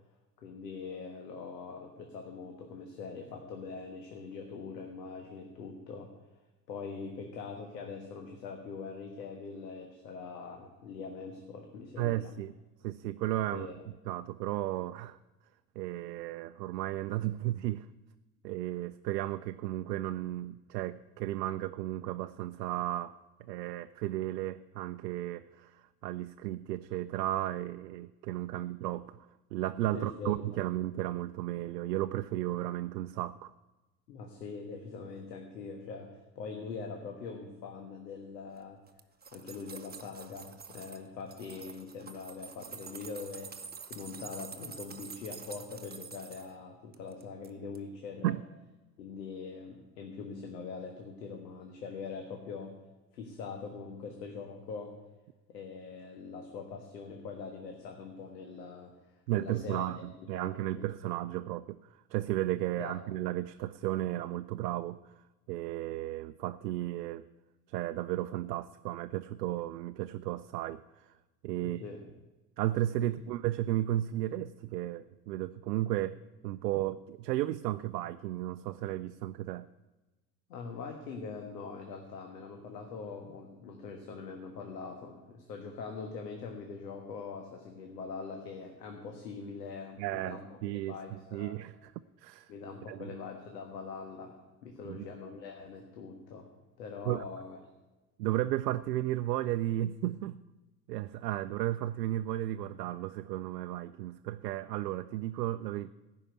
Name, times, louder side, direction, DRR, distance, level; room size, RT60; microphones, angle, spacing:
voice 1, 0.4-6.1 6.7-12.3 13.5-13.7 28.5-28.6 29.9-30.4 34.1-38.8 39.3-43.5 43.8-48.3 49.0-52.7 53.1-54.9 55.5-59.9 60.2-61.1 62.8-63.0 71.6-72.0 80.5-91.5 92.5-96.5 96.8-97.6, left 5 dB, 80° left, 3 dB, 1.5 m, -43 dB
voice 2, 12.0-12.5 12.8-13.7 14.1-15.2 15.8-17.9 18.4-23.1 23.4-33.5 48.2-48.4 59.3-61.8 62.1-65.0 65.5-67.2 67.7-71.1 71.4-71.8 72.6-76.2 76.4-79.7 90.0-91.9 92.2-92.5 92.9-93.2 94.9-95.0 97.0-97.2 98.2-100.4 100.9-105.9, right 14 dB, 75° right, 11 dB, 0.6 m, -34 dB
sound 1, 38.9-41.0 41.3-46.5 46.9-47.5 47.7-47.8, right 6 dB, 20° right, 1.2 m, -47 dB
15.5 x 5.8 x 9.2 m, 1.1 s
hypercardioid pair, 70°, 49 cm